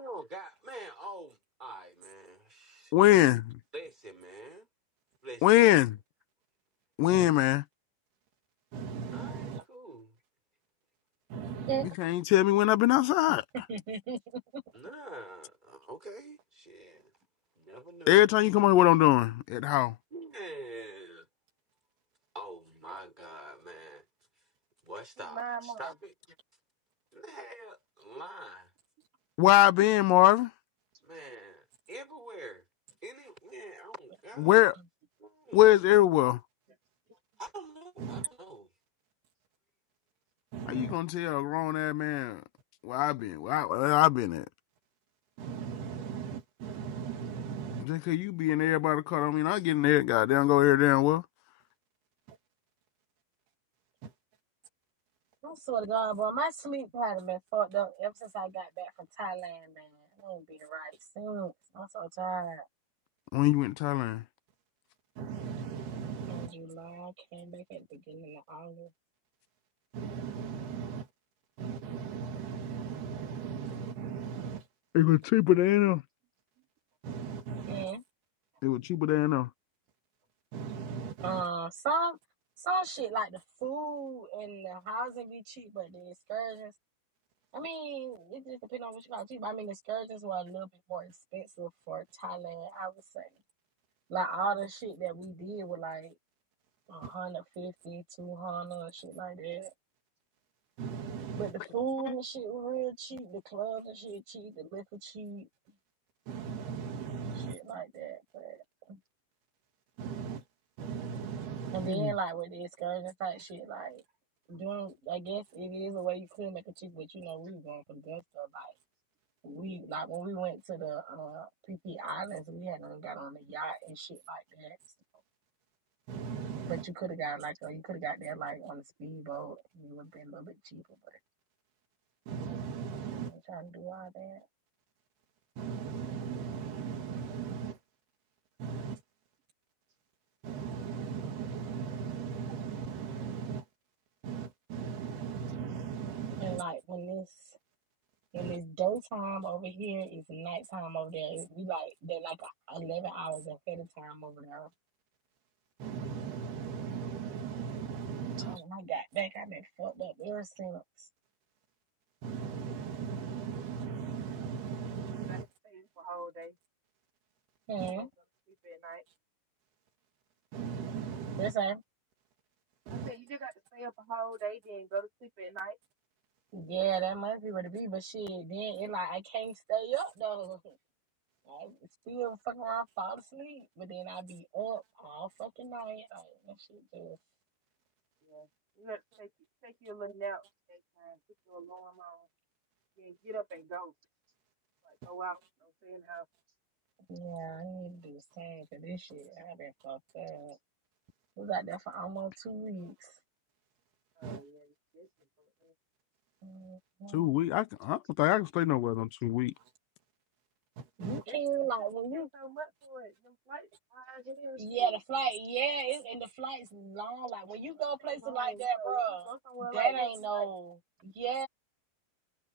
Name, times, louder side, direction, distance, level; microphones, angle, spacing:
voice 1, 0.0-2.9 3.7-4.7 5.2-5.8 9.1-10.2 14.7-17.1 17.6-18.3 20.1-21.3 22.3-24.1 24.8-26.1 27.1-28.7 31.0-32.6 33.0-34.7 35.2-35.8 37.4-38.7, right 1 dB, 10° right, 5.8 m, -46 dB
voice 2, 2.9-3.5 5.4-5.9 7.0-7.6 12.0-13.4 18.1-20.0 29.4-30.5 34.4-34.7 35.5-36.4 40.7-42.4 42.8-44.5 47.8-51.2 63.3-64.2 74.9-76.0 78.6-79.5 111.9-112.1 207.1-209.5, left 15 dB, 80° left, 2.2 m, -23 dB
voice 3, 8.7-9.7 11.3-11.9 38.0-38.3 40.5-41.0 45.4-47.9 52.3-52.4 54.0-54.1 65.2-66.5 69.9-71.1 71.6-74.7 77.0-77.9 80.5-81.5 97.0-97.1 100.8-101.5 106.3-107.6 110.0-110.4 110.8-111.9 126.1-126.9 132.3-133.3 135.6-137.8 138.6-139.0 140.4-143.7 144.2-146.6 148.4-148.6 155.8-158.6 162.2-165.5 167.8-167.9 169.1-169.2 170.5-171.5 172.9-173.1 195.0-195.1 204.2-204.4 209.6-209.7 210.8-211.2, right 6 dB, 90° right, 4.4 m, -38 dB
voice 4, 13.7-14.6 47.6-47.7 55.4-60.4 60.7-60.9 61.2-62.7 66.3-68.9 77.7-78.0 81.2-82.2 82.6-86.7 87.5-93.3 94.1-96.1 96.9-99.7 101.4-105.5 107.4-109.0 111.7-114.0 114.5-118.7 119.4-124.8 126.6-130.8 133.1-134.4 146.4-147.5 148.3-154.7 158.4-161.1 167.7-168.1 171.4-171.8 176.5-180.8 181.5-181.8 182.1-187.2 197.1-200.6 201.4-203.1 206.4-207.4 211.0-212.3 214.6-219.3 219.7-220.7 221.0-221.5, right 6 dB, 60° right, 8.8 m, -37 dB
voice 5, 25.3-25.9 78.6-78.7 165.3-165.4 165.7-166.6 167.9-168.1 168.6-169.0 172.9-175.8 188.2-188.5 188.8-189.3 189.6-190.4 190.7-191.2 191.5-192.3 193.0-193.9 194.8-196.2 204.2-204.7 204.9-205.1 205.6-205.7 211.3-211.4 212.1-214.9 218.2-219.0 219.2-220.1 220.3-220.5, right 4 dB, 40° right, 4.6 m, -41 dB
omnidirectional pair, 4.4 m